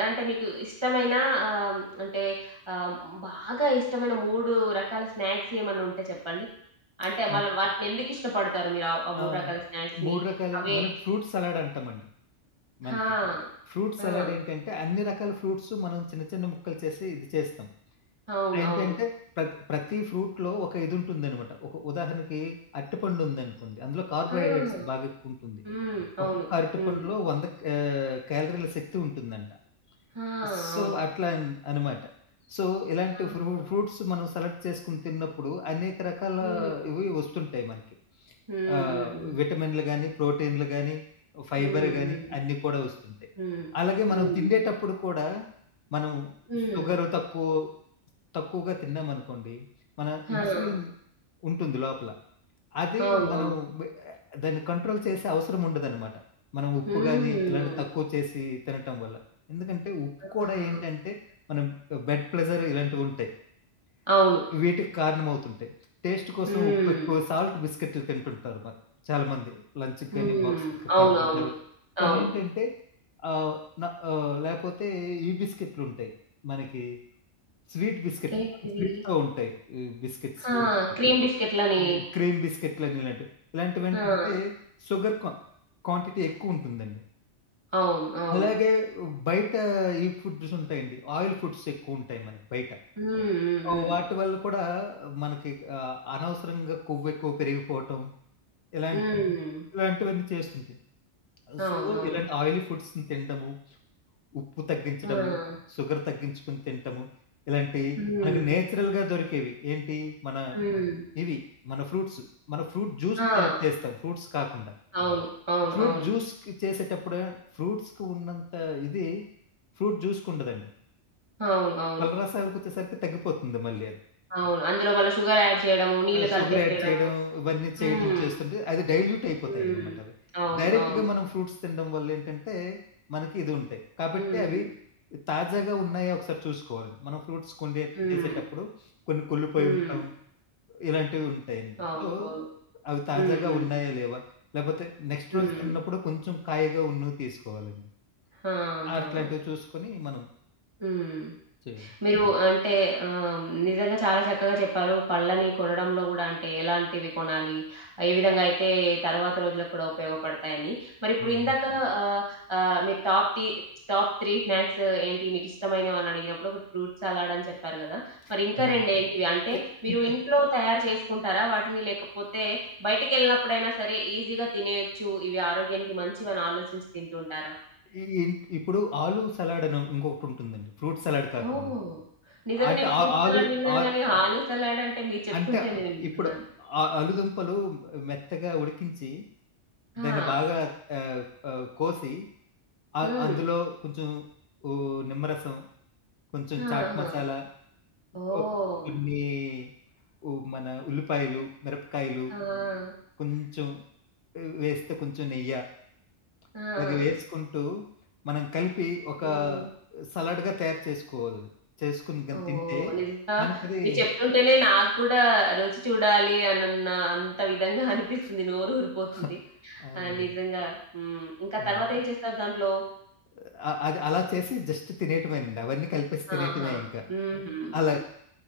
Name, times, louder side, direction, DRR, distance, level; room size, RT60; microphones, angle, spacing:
voice 1, 0.0-6.5 7.0-10.2 10.5-10.8 12.8-13.5 14.0-14.3 18.3-18.9 24.3-24.8 25.6-26.5 26.8-27.0 30.1-31.0 33.2-33.3 36.4-36.7 38.5-39.4 41.6-42.3 43.4-43.7 44.1-44.5 46.5-46.9 50.3-50.7 53.0-53.5 56.9-57.9 60.2-60.8 64.1-64.4 66.5-67.2 70.1-71.5 72.0-72.3 78.3-79.0 80.4-82.0 83.9-84.3 87.7-88.5 93.0-93.9 98.9-99.6 101.6-102.2 105.0-105.5 108.0-108.5 110.5-111.0 113.2-113.6 114.9-116.1 121.4-122.1 124.3-126.9 127.8-128.3 129.5-130.0 130.3-131.0 134.1-134.6 138.0-138.4 139.6-140.0 141.8-142.4 143.1-143.7 145.3-145.7 148.4-149.3 150.8-151.3 151.8-163.5 163.9-177.5 181.4-182.0 182.4-186.4 190.0-190.3 193.0-193.4 196.6-197.2 198.1-199.0 202.3-202.9 206.5-207.0 209.2-209.7 212.3-213.5 213.8-219.4 219.6-222.8 226.3-226.8 227.1-228.0, right 1 dB, 25° right, -2 dB, 1.2 m, -27 dB
voice 2, 9.1-9.5 9.9-12.0 12.8-13.0 13.7-17.7 18.5-19.1 19.4-25.6 26.2-29.5 30.4-32.0 32.5-37.8 38.6-41.0 41.3-43.1 43.7-45.5 45.9-46.3 46.7-47.7 48.3-49.7 50.0-50.9 51.4-52.2 52.7-56.1 56.5-59.2 59.5-61.2 61.5-63.3 64.5-65.7 66.0-68.7 69.1-70.6 71.0-71.1 71.3-71.5 72.0-72.7 73.2-76.1 76.4-77.0 77.7-78.3 78.8-80.7 81.8-83.3 83.5-84.5 84.8-85.4 85.8-87.0 88.3-92.8 93.6-98.1 98.7-99.0 99.7-100.8 101.5-103.6 104.3-105.4 105.7-107.1 107.5-110.6 111.2-114.7 115.7-119.2 119.8-120.6 122.0-124.0 126.1-130.1 130.5-132.8 133.1-134.7 135.1-138.7 139.1-140.1 140.7-142.3 142.8-144.2 144.5-147.8 148.9-150.3 151.7-151.9 161.2-161.3 168.6-168.8 170.0-170.1 177.9-181.7 182.6-183.9 185.3-189.2 190.0-192.3 192.9-194.3 194.6-195.7 196.3-197.5 198.3-198.4 198.9-199.7 200.2-202.3 203.2-203.8 204.3-205.7 206.8-207.9 208.2-211.5 211.8-212.9 213.4-214.0 219.1-219.3 219.8-220.3 221.5-221.9 223.4-227.1 227.7-228.0, left 6 dB, 65° left, 4 dB, 0.8 m, -30 dB
8.1 x 2.9 x 4.8 m, 0.65 s
omnidirectional pair, 1.2 m